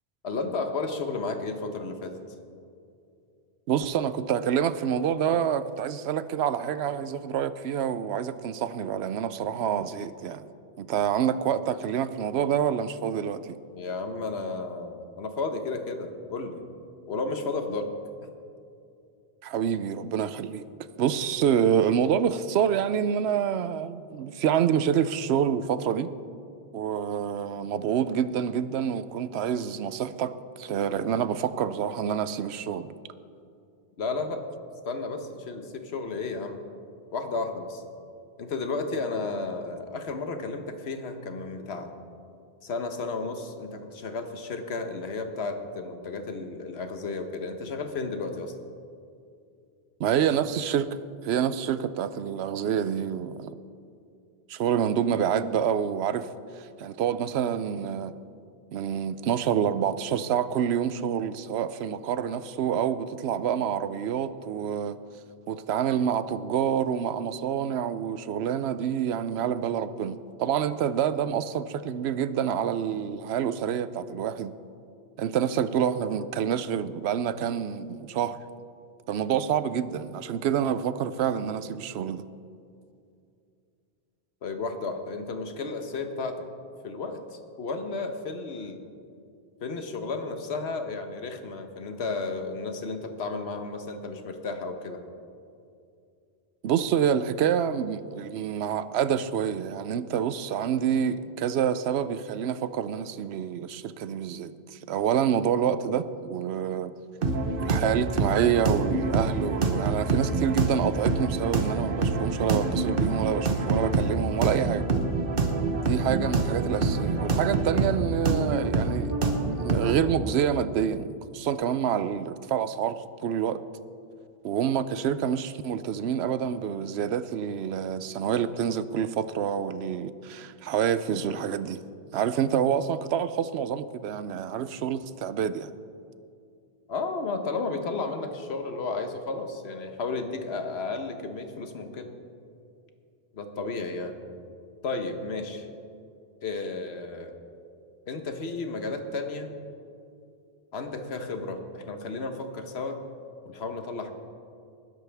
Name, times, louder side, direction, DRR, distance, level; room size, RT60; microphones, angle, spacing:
voice 1, 0.2-2.1 13.7-16.6 17.1-17.9 34.0-34.4 34.8-36.6 37.1-37.8 38.4-41.9 42.6-48.5 84.4-86.4 86.8-88.8 89.6-95.0 136.9-142.1 143.3-144.1 144.8-145.7 146.4-147.4 148.1-149.5 150.7-153.0 153.4-154.1, left 3 dB, 85° left, 7 dB, 1.3 m, -33 dB
voice 2, 3.7-10.5 10.8-13.6 19.4-20.7 21.0-26.1 26.7-32.9 50.0-51.0 51.2-53.5 54.5-56.3 56.6-58.1 58.7-65.0 65.5-74.5 75.2-78.4 79.1-82.2 96.6-106.9 107.6-114.9 115.8-123.6 124.4-131.8 132.1-135.7, right 8 dB, 90° right, 14 dB, 0.8 m, -27 dB
sound 1, 107.2-120.0, right 3 dB, 60° right, 1.2 m, -26 dB
20.0 x 10.5 x 3.4 m, 2.5 s
omnidirectional pair, 1.0 m